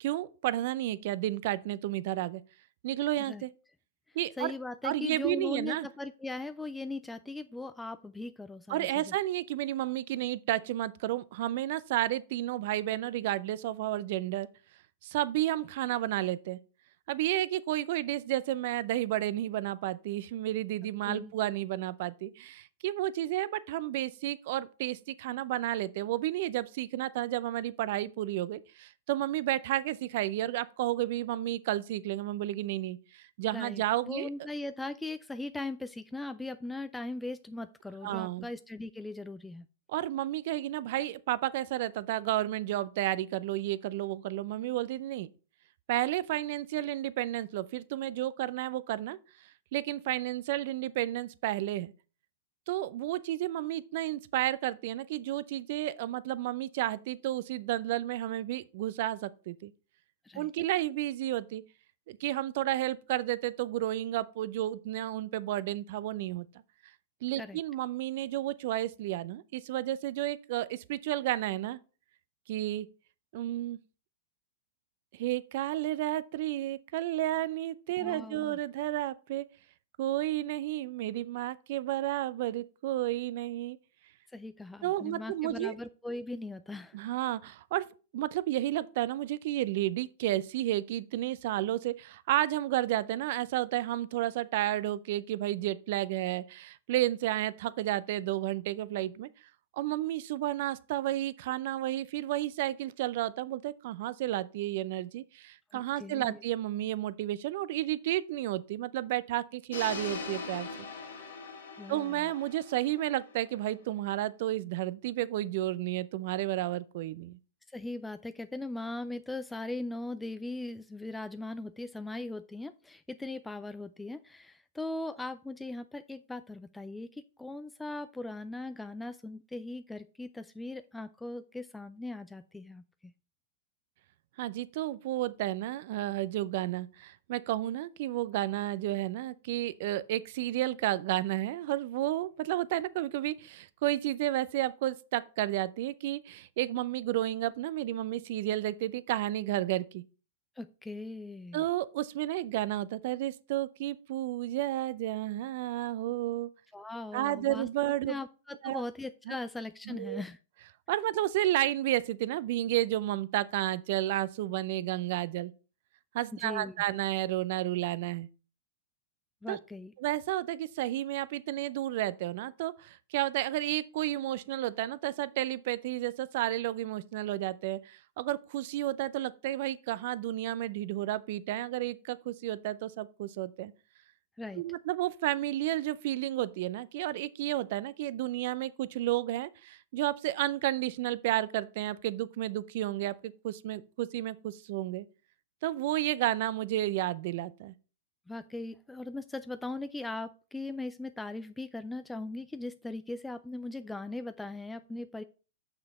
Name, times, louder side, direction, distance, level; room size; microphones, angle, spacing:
voice 1, 0.0-2.4 2.8-3.5 4.1-4.5 4.8-5.9 8.7-14.5 15.0-16.6 17.1-34.3 38.0-38.5 39.9-45.3 45.9-51.9 52.7-59.7 60.4-61.6 62.1-66.5 67.2-71.8 72.5-72.9 73.3-73.8 75.1-79.4 80.0-83.8 84.8-85.7 86.9-87.8 88.1-99.3 99.8-110.7 111.9-117.4 134.4-150.0 151.5-156.5 157.1-158.1 158.6-158.8 159.3-159.4 159.9-160.2 160.9-165.5 166.1-168.3 169.5-169.6 170.0-183.7 184.6-195.1 195.6-197.7, right 14 dB, 55° right, 0.5 m, -32 dB
voice 2, 4.4-9.1 21.0-21.3 33.5-39.7 60.2-60.5 67.4-67.6 78.0-78.6 84.3-87.0 105.7-106.4 111.8-112.3 117.7-133.1 150.6-151.6 156.7-157.7 158.1-160.4 166.3-166.8 169.4-169.9 184.4-184.6 198.3-205.2, left 2 dB, 5° left, 0.4 m, -39 dB
sound 1, 109.7-113.7, left 4 dB, 75° left, 1.8 m, -41 dB
6.8 x 5.8 x 4.2 m
hypercardioid pair, 115°, 0 cm